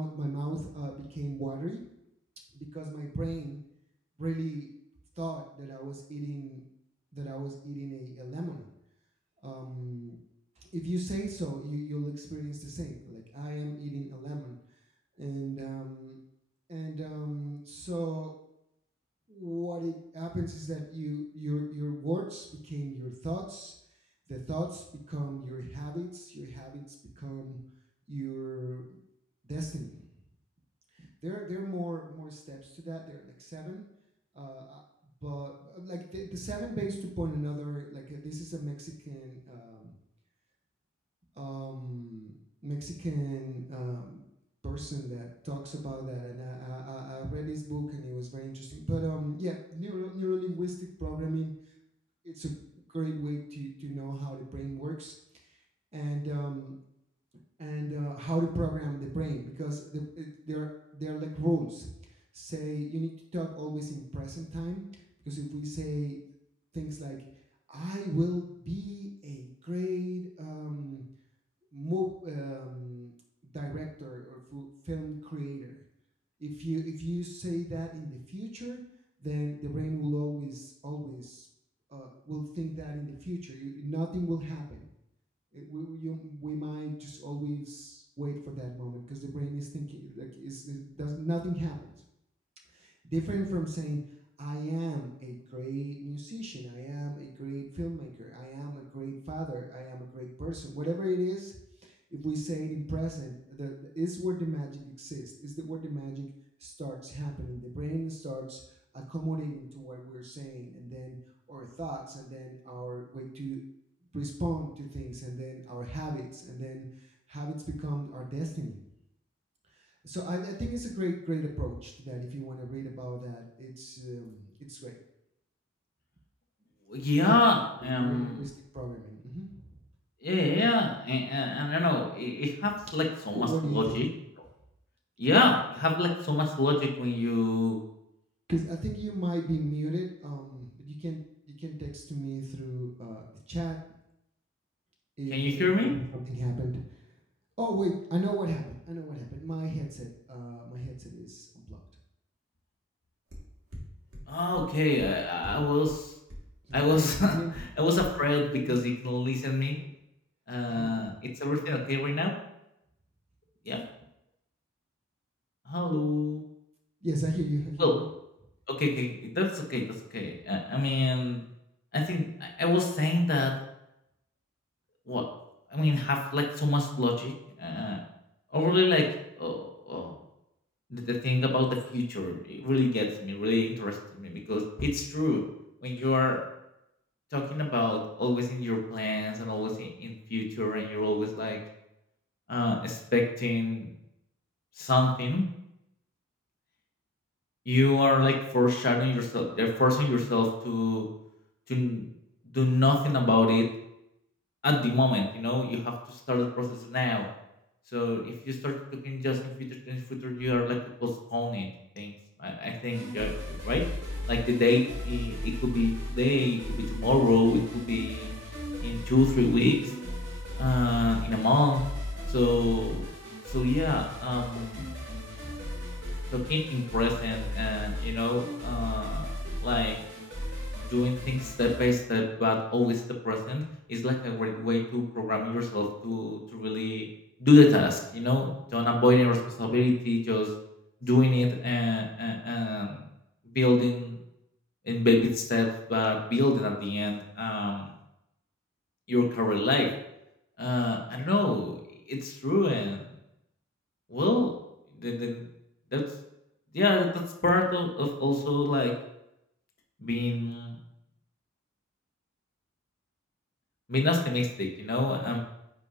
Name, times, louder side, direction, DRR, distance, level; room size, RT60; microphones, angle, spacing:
voice 1, 0.0-1.8 2.5-3.6 4.2-4.7 5.2-6.6 7.1-8.7 9.4-10.2 10.7-14.6 15.2-16.2 16.7-18.3 19.3-23.7 24.3-26.8 27.2-27.6 28.1-29.0 29.4-30.1 31.0-33.9 34.3-34.8 35.2-39.9 41.4-42.4 42.6-44.2 44.6-51.5 52.2-52.6 52.9-55.1 55.9-56.7 57.6-61.9 62.3-66.2 66.7-67.2 67.7-71.0 71.7-73.1 73.4-75.8 76.4-78.8 79.2-81.5 81.9-84.9 85.5-91.9 92.7-94.0 94.4-101.5 101.8-106.2 106.6-108.6 108.9-111.2 111.5-113.6 114.1-118.8 119.8-125.0 127.2-129.6 133.3-134.0 138.5-141.2 141.5-143.8 145.2-147.0 147.6-151.8 156.7-157.6 158.4-158.8 159.8-159.9 160.7-161.1 167.0-168.1, right 1 dB, 30° right, 1 dB, 0.8 m, -36 dB
voice 2, 126.9-128.4 130.2-134.1 135.2-137.8 145.3-145.9 154.3-156.1 156.7-157.4 157.8-159.8 160.5-161.1 161.4-162.3 163.7-163.8 165.7-166.4 167.8-167.9 168.7-169.8 170.1-171.4 171.9-173.5 175.1-175.2 175.7-177.3 177.6-178.0 178.5-179.1 179.4-180.1 180.9-185.4 185.8-186.4 187.3-191.6 192.5-193.9 194.8-195.4 197.7-201.1 201.7-202.0 202.5-203.7 204.6-207.3 207.9-208.7 209.0-209.5 209.9-211.7 212.0-212.1 212.4-213.8 214.3-218.3 218.8-219.8 220.6-221.8 222.3-223.1 223.5-224.9 226.3-229.3 229.6-230.0 230.9-233.6 233.9-237.1 237.4-240.5 241.0-243.0 243.5-244.2 244.9-247.9 249.1-249.9 250.6-251.8 252.1-253.0 254.1-254.5 255.0-255.4 255.9-256.0 256.7-257.1 257.4-258.9 260.0-260.8 263.9-265.4, left 2 dB, 50° left, 2 dB, 1.2 m, -27 dB
sound 1, 153.3-153.4 153.7-153.8 154.1-154.2 154.5-154.6 155.0-155.1 155.4-155.5 155.9-156.0 156.3-156.4 156.7-156.8 157.1-157.2 157.5-157.6 158.0-158.1, equal, 85° right, 2.0 m, -41 dB
sound 2, 212.9-231.9, left 1 dB, 70° right, 2.5 m, -36 dB
9.9 x 5.2 x 2.8 m, 0.81 s
head